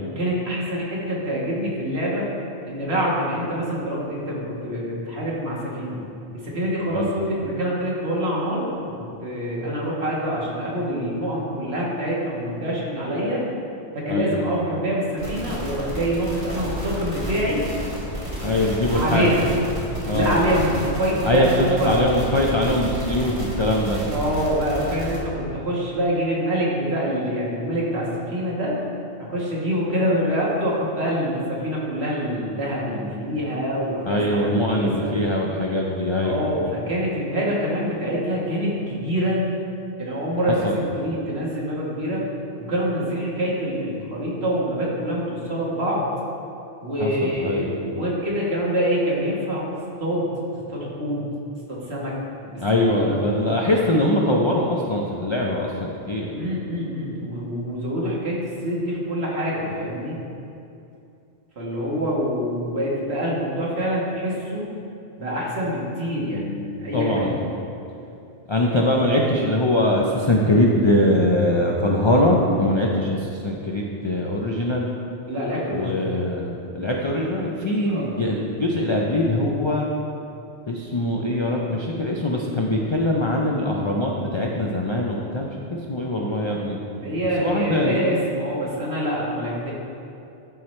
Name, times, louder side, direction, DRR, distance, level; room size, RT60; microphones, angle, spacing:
voice 1, 0.0-2.3 2.6-6.0 6.3-8.7 9.0-13.4 13.9-17.6 18.9-19.5 20.1-22.0 24.1-28.8 29.2-35.1 36.2-39.5 40.0-42.3 42.6-46.1 46.8-49.6 50.0-50.3 50.7-51.3 51.7-52.2 52.4-53.2 56.3-60.2 61.5-64.7 65.2-67.5 68.7-68.9 75.3-76.2 77.9-78.1 87.0-89.7, equal, 60° right, -5 dB, 1.7 m, -25 dB
voice 2, 14.1-14.4 18.4-19.4 20.0-20.4 21.2-24.0 34.0-36.4 40.6-40.8 47.0-47.7 52.6-56.3 66.9-67.4 68.5-74.9 75.7-79.9 80.7-86.8 87.4-88.0, left 1 dB, 40° left, -1 dB, 0.4 m, -22 dB
brown noise fm distortion, 15.2-25.2, equal, 25° right, 1.4 m, -31 dB
12.5 x 4.5 x 3.2 m, 2.7 s
omnidirectional pair, 1.2 m